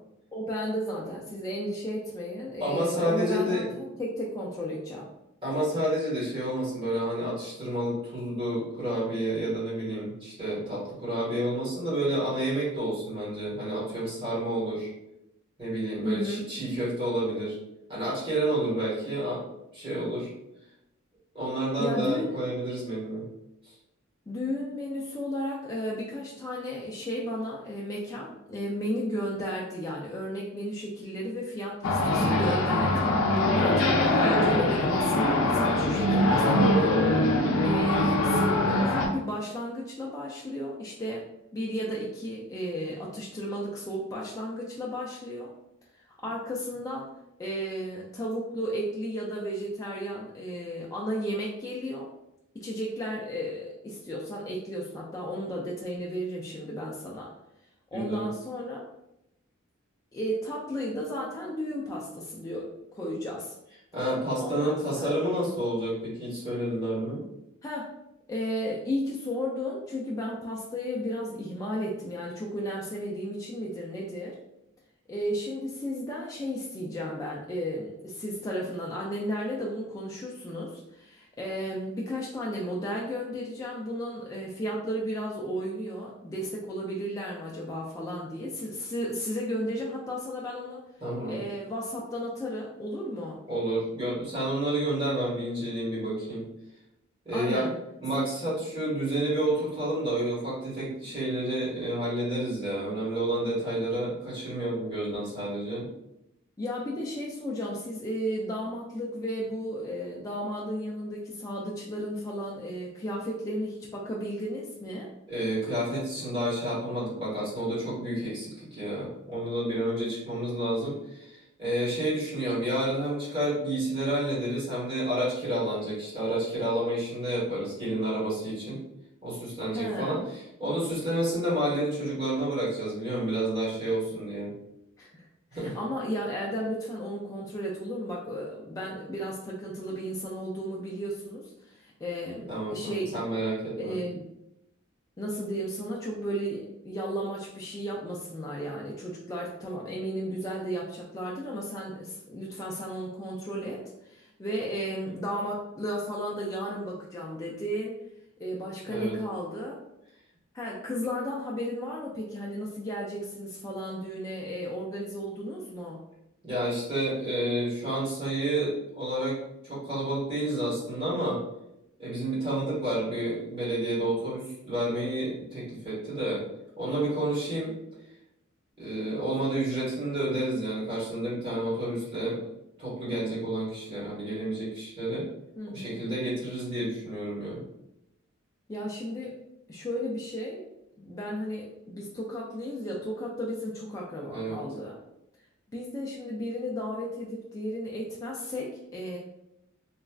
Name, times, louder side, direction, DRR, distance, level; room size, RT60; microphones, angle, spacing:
voice 1, 0.3-5.1 16.0-16.4 21.8-22.4 24.3-36.9 37.2-41.3 41.5-45.5 45.9-47.1 47.4-52.1 52.5-57.3 57.9-58.8 60.1-63.5 64.4-65.1 67.6-67.9 68.3-74.4 75.1-90.8 91.3-93.4 97.3-97.8 106.6-115.1 129.7-130.2 135.0-135.3 135.5-143.2 143.8-144.2 145.2-158.0 158.4-159.8 160.5-166.0 185.6-186.0 188.7-189.4 189.7-190.7 191.0-195.0 195.7-199.2, equal, 15° left, -4 dB, 0.3 m, -34 dB
voice 2, 2.6-3.7 5.4-14.9 15.6-17.5 17.9-19.4 19.7-20.3 21.3-23.2 23.6-23.7 33.5-33.8 57.9-58.3 63.9-67.2 91.0-91.4 93.5-96.4 97.2-97.7 98.0-105.9 115.3-128.8 129.2-130.2 130.6-134.5 135.5-135.7 142.5-144.0 158.8-159.1 166.4-169.4 169.6-171.4 172.0-176.4 176.8-177.7 178.8-182.4 182.8-185.3 185.7-187.6 194.3-194.6, right 1 dB, 25° right, -9 dB, 1.4 m, -30 dB
sound 1, 31.8-39.1, left 1 dB, 75° left, 0.5 m, -23 dB
3.0 x 2.5 x 2.3 m, 0.84 s
head